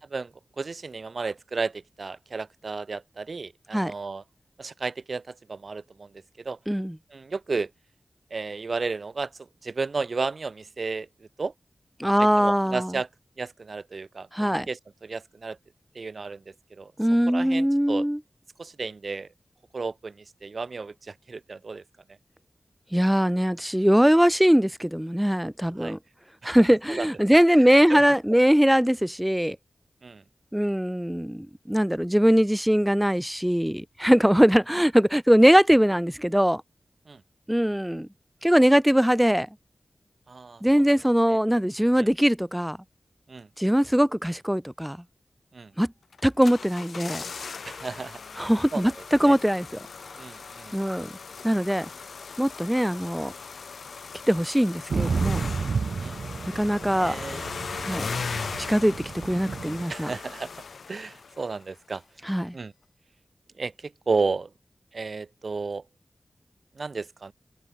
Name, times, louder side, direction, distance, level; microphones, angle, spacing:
voice 1, 0.1-4.2 4.6-6.6 7.1-7.7 8.3-9.3 9.6-11.5 12.2-13.1 13.4-15.6 15.9-16.9 17.3-18.0 18.6-19.3 19.7-21.8 25.8-26.0 26.4-27.1 27.6-28.0 30.0-30.2 37.1-37.2 40.3-40.8 41.3-41.4 42.0-42.1 43.3-43.5 45.5-45.7 47.6-48.2 48.7-48.9 49.2-49.4 50.2-50.8 56.0-57.4 57.9-58.1 59.9-60.6 60.9-62.0 62.5-62.7 63.6-64.5 64.9-65.8 66.7-67.3, right 4 dB, 65° right, 5.0 m, -33 dB
voice 2, 12.0-12.9 14.3-14.7 17.0-18.2 22.9-26.0 26.4-29.6 30.5-36.6 37.5-38.1 38.4-39.5 40.6-42.8 43.6-45.0 45.8-45.9 46.2-47.2 48.4-49.7 50.7-51.1 51.4-51.9 52.4-53.3 54.3-55.5 56.5-57.2 57.8-58.1 58.6-60.1 62.2-62.6, equal, 5° right, 1.6 m, -21 dB
sound 1, 46.1-61.6 61.9-62.0, left 5 dB, 85° left, 2.3 m, -38 dB
Thunder / Rain, 54.9-59.8, right 5 dB, 85° right, 3.1 m, -31 dB
wide cardioid pair, 65°, 0 cm